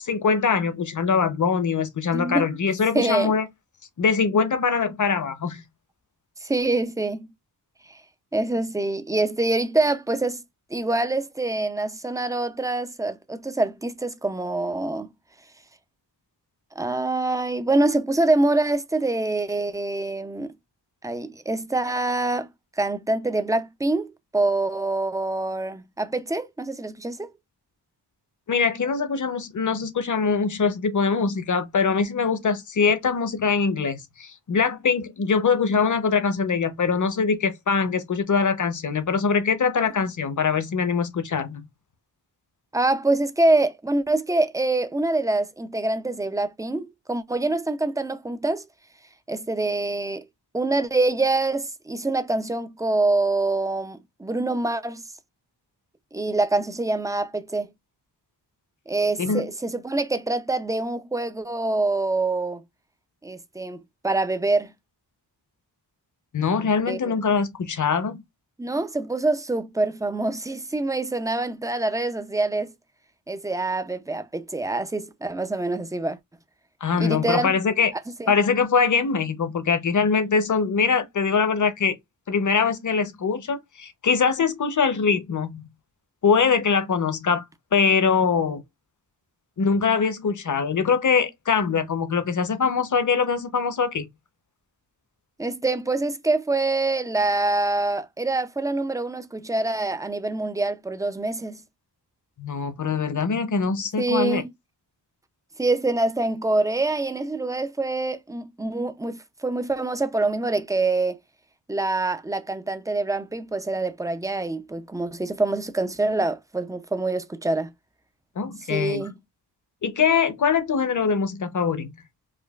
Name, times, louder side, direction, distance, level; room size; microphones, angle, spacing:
voice 1, 0.0-3.4 4.0-5.6 28.5-41.6 59.2-59.5 66.3-68.2 76.8-77.9 78.3-82.0 82.3-85.6 86.2-87.4 87.7-88.6 89.6-94.1 102.4-104.4 118.4-119.1 119.8-121.9, left 5 dB, 45° left, 0.7 m, -23 dB
voice 2, 2.1-2.5 2.9-3.4 6.4-7.3 7.9-8.0 8.3-10.4 10.7-15.1 16.8-20.5 21.0-22.5 22.8-27.3 42.7-48.7 49.3-50.3 50.5-55.0 56.1-57.7 58.9-62.6 63.2-64.7 66.9-67.1 68.6-72.7 73.3-76.2 77.0-77.6 78.2-78.3 95.4-101.6 104.0-104.5 105.6-111.2 111.7-117.7 118.7-119.1, right 2 dB, 10° right, 0.3 m, -25 dB
5.0 x 2.2 x 2.2 m
wide cardioid pair, 105°, 42 cm